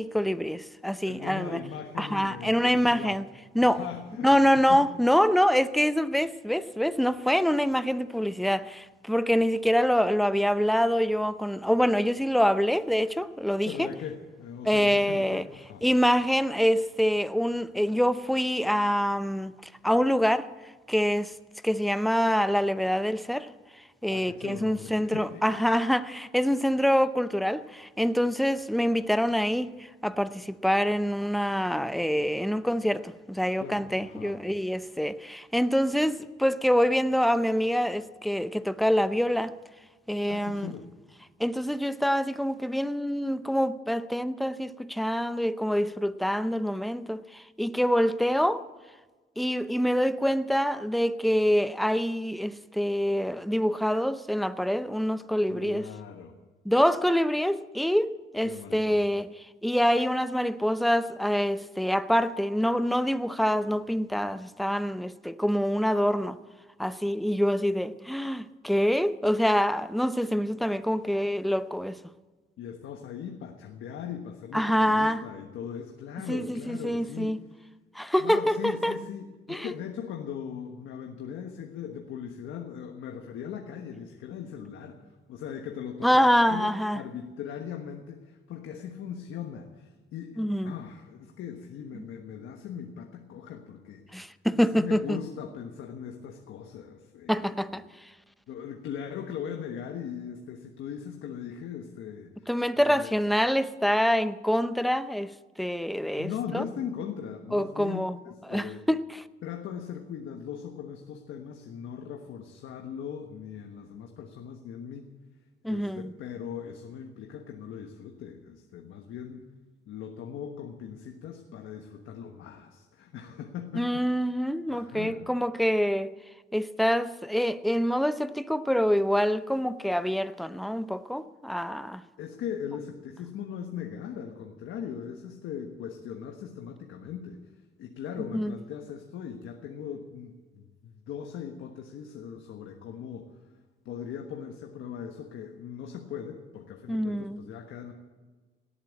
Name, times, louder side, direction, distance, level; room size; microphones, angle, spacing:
voice 1, 0.0-1.6 2.0-3.2 3.6-3.8 4.2-13.9 14.6-15.4 15.8-19.5 19.8-20.5 20.9-21.3 21.6-23.5 24.0-39.5 40.1-40.7 41.4-48.6 49.4-55.9 56.6-59.3 59.6-66.4 66.8-72.0 74.5-75.2 76.3-77.4 77.9-79.0 79.5-79.7 86.0-87.0 90.4-90.7 92.0-92.1 94.1-95.2 97.3-97.8 102.5-106.6 107.5-108.1 108.5-109.0 115.6-116.1 123.7-126.1 126.5-132.0 138.3-138.5 146.9-147.4, equal, ahead, 0.6 m, -25 dB
voice 2, 1.0-3.2 3.6-4.3 4.7-4.9 13.6-15.8 24.1-25.6 33.6-34.4 40.3-40.9 55.5-56.3 58.4-59.2 72.6-77.4 78.2-85.0 85.3-97.9 98.5-103.2 106.2-108.8 109.4-115.0 115.7-119.4 119.9-124.0 124.7-125.3 132.2-143.3 143.8-147.9, left 8 dB, 80° left, 1.3 m, -39 dB
18.0 x 8.8 x 8.5 m
cardioid pair, 90°, 20 cm